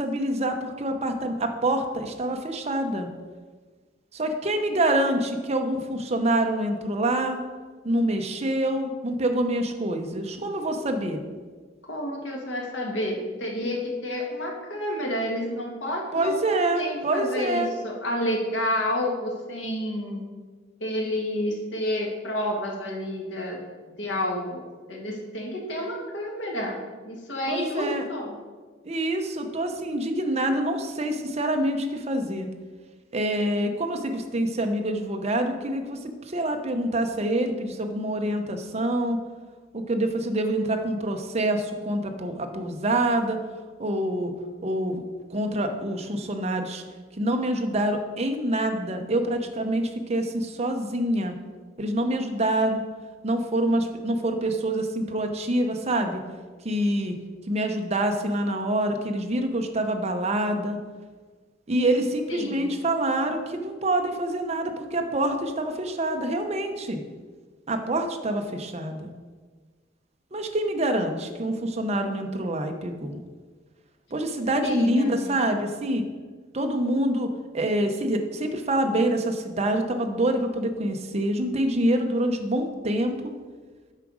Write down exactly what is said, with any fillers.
estabilizar porque o apartamento, a porta estava fechada. Só que quem me garante que algum funcionário não entrou lá, não mexeu, não pegou minhas coisas? Como eu vou saber? Como que você vai saber? Teria que ter uma câmera, eles não podem Pois é, pois fazer é. isso, alegar algo sem eles ter provas ali de, de algo. Eles têm que ter uma câmera. Isso é Pois é. injusto. Isso, eu tô assim, indignada, não sei sinceramente o que fazer. É, como eu sei que você tem esse amigo advogado, eu queria que você, sei lá, perguntasse a ele, pedisse alguma orientação, o que eu devo, se eu devo entrar com um processo contra a pou- a pousada ou, ou contra os funcionários que não me ajudaram em nada. Eu praticamente fiquei assim sozinha. Eles não me ajudaram, não foram, umas, não foram pessoas assim proativas, sabe? Que, que me ajudassem lá na hora, que eles viram que eu estava abalada. E eles simplesmente Sim. falaram que não podem fazer nada porque a porta estava fechada. Realmente, a porta estava fechada. Mas quem me garante que um funcionário não entrou lá e pegou? Poxa, cidade linda, Sim. sabe? Assim, todo mundo é, se- sempre fala bem dessa cidade. Eu estava doida para poder conhecer. Juntei dinheiro durante um bom tempo.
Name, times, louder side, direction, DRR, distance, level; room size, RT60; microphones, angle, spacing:
voice 1, 0.0-3.1 4.1-7.4 7.8-11.2 16.1-17.7 27.5-28.0 28.8-32.5 33.1-39.2 39.7-43.4 43.8-44.3 44.6-45.0 45.3-46.8 47.1-51.3 51.8-52.8 53.2-56.2 56.6-57.2 57.5-60.8 61.7-67.0 67.7-69.1 70.3-73.2 74.1-76.0 76.5-83.3, right 1 dB, 35° right, 5 dB, 0.8 m, -26 dB
voice 2, 11.8-20.2 20.8-23.6 24.0-26.8 27.0-28.3 62.3-62.7 74.6-75.6, left 1 dB, 80° left, -1 dB, 1.8 m, -30 dB
7.5 x 5.0 x 6.2 m, 1.4 s
head